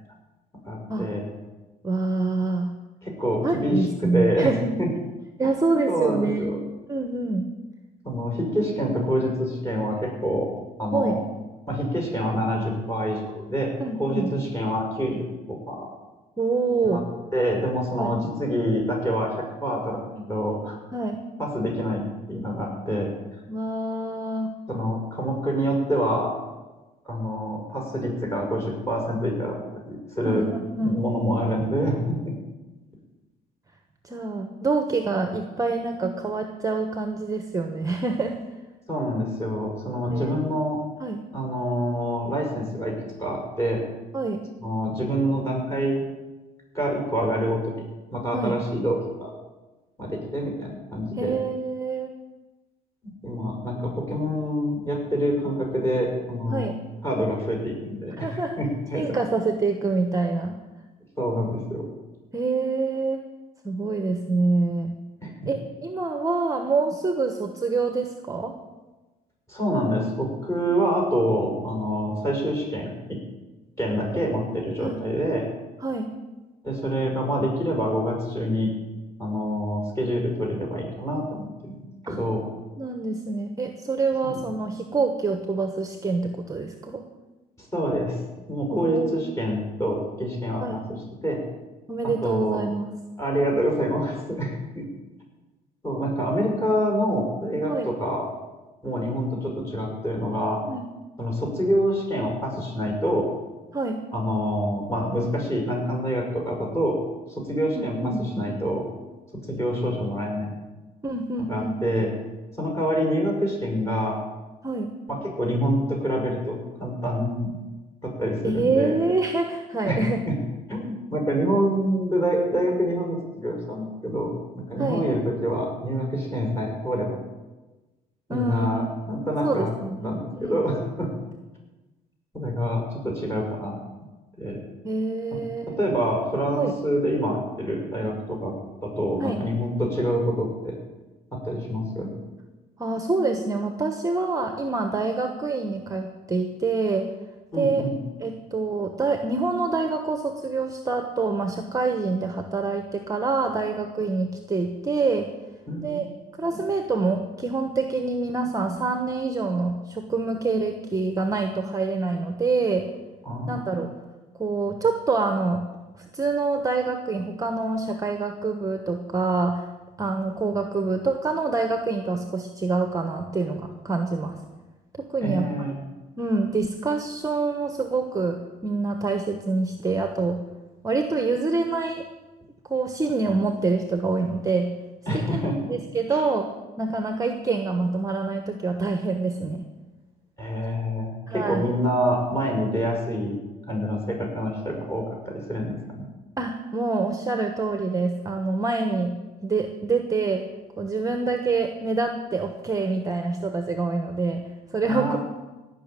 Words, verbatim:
あっあ、てわあ。結構あるん厳しくですね。て いや、そうですそうよね。なんですよ。うんうん。その筆記試験と口述試験は結構、あはい。の、まあ、筆記試験はななじゅっパーセント以上で、うんうん。口述試験はきゅうじゅうごパーセントってなっおー。て、でもそはい。の実技だけはひゃくパーセント取らないとはい。パスできないっていうのがあって、わあ。その科目によっては、あの、パス率がごじゅっパーセント以下だったりすうんるうんうん。ものもあるんで、じゃあ、同期がいっぱいなんか変わっちゃう感じですよね。そうなんですよ。その自分えー、の、はい。あのライセンスがいくつかあって、はい。その自分の段階がいっこ上がるごとに、またはい。新しい同期が、まあ、できてみたいな感じへで、え。今、なんかポケモンやってる感覚で、あのはい。カードが増えていくんで進化させていくみたいな。そうなんですよ。へえ、すごいですね。え、今はもうすぐ卒業ですか？そうなんです。僕は、あと、あの、最終試験いっけんだけ待ってる状はい。態で、はい。で、それが、まあ、できればごがつ中に、あの、スケジュール取れればいいかなと思ってるんですけあ、ど、なんですね。え、それはその飛行機を飛ばす試験ってことですか？そうです。もうお口述試ー、験と筆記試験ははい。パスしてて、おめあでとうございと、ます。ありがとうございます。そう、なんかアメリカの大学はい。とかもう日本とちょっと違ってるのが、はい。その卒業試験をパスしないと、はい。あのーまあ、難しい難関大学とかだと、卒業試うんうん。験パスしないと卒業証書もらえないうんうのがあっんうん。て、その代わり入学試験が、はい。まあ、結構日本と比べると簡単だったりするんで、ええーはい。なんか日本で大、大学日本で卒業したんですけど、なんか日はい。本いるときは入学試験さえ通ればみんうん。ななんとなそうくあったですよね。んですけど、うん。それがちょっと違うかなと思って、へえ。例えばフランはい。スで今行ってる大学とかだと、なんかはい。日本と違うことってあったりします？あ、そうですね。私は今大学院に通っていて、で、うんうん。えっと、だ、日本の大学を卒業した後、まあ、社会人で働いてから大学院に来ていて、うんで、クラスメートも基本的に皆さんさんねん以上の職務経歴がないと入れないので、ああ、なんだろう、こう、ちょっとあの、普通の大学院、他の社会学部とか、あの工学部とかの大学院とは少し違うかなっていうのが感じます。特にやっぱり、ええうん、ディスカッションをすごくみんな大切にして、あと割と譲れないこう信念を持ってる人が多いので、素敵なんですけど、なかなか意見がまとまらないときは大変ですね。ええ結構みはい。んな前に出やすい感じの性格の人が多かったりするんですかね。あ、もうおっしゃる通りです。あの前にで出てこう自分だけ目立って OK みたいな人たちが多いので、それをこあ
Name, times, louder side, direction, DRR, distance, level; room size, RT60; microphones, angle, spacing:
voice 1, 0.7-1.2 3.0-4.5 4.8-4.9 5.4-5.5 5.9-6.6 8.0-10.5 10.8-11.2 11.7-13.7 14.0-15.9 16.8-17.0 17.3-19.3 19.6-20.8 21.4-22.0 22.3-23.1 24.7-26.3 27.0-29.6 29.8-30.5 30.8-32.3 38.9-40.8 41.3-43.8 44.6-46.0 46.7-47.6 48.1-49.3 50.0-51.4 53.0-56.7 57.0-59.2 61.2-61.9 65.2-65.5 69.5-73.2 73.8-75.4 76.6-78.7 79.2-81.8 82.0-82.4 84.2-84.4 87.6-88.2 88.5-91.4 92.2-92.6 93.2-94.8 95.8-98.3 98.8-100.6 101.2-103.3 104.1-107.0 107.4-108.9 109.5-110.5 111.4-112.1 112.6-114.2 115.1-117.5 118.0-118.9 119.8-120.3 120.7-127.2 128.3-129.7 130.0-131.1 132.3-133.8 134.4-134.6 135.3-135.4 135.8-138.5 138.8-140.8 141.3-142.1 147.5-148.0 155.7-156.0 163.2-163.9 175.2-175.8 185.1-185.6 186.1-186.2 190.4-193.4 193.7-196.1 204.8-205.2, equal, 15° left, 0 dB, 6.1 m, -26 dB
voice 2, 1.8-2.7 3.4-4.8 5.4-6.5 6.9-7.5 10.9-11.2 13.8-14.3 16.4-17.0 18.0-18.1 20.9-21.2 23.5-24.5 30.3-31.0 34.0-38.4 40.1-40.4 41.0-41.2 44.1-44.4 48.3-48.6 51.2-52.1 56.5-56.8 58.2-58.6 58.9-60.6 62.3-63.2 63.6-65.0 65.5-68.6 74.8-75.0 75.8-76.1 82.1-82.2 82.8-87.0 88.7-89.2 90.6-90.8 91.9-92.9 97.7-97.9 100.7-100.9 103.7-104.0 107.8-108.2 111.0-111.7 114.6-114.9 118.4-120.2 124.8-125.0 128.3-128.7 129.4-130.6 134.8-135.8 136.5-136.7 139.2-139.4 142.8-147.1 147.6-147.8 148.2-155.3 155.8-156.1 156.4-162.9 163.5-163.9 164.4-165.6 166.1-169.7 170.0-174.4 175.0-175.5 176.2-180.4 180.8-182.1 182.7-184.7 185.3-185.4 185.7-186.5 186.8-189.7 191.3-191.6 196.4-199.1 199.4-200.5 200.8-204.4 204.7-205.2, right 3 dB, 20° right, 6 dB, 1.2 m, -26 dB
17.5 x 6.2 x 9.0 m, 1.2 s
cardioid pair, 110°, 17 cm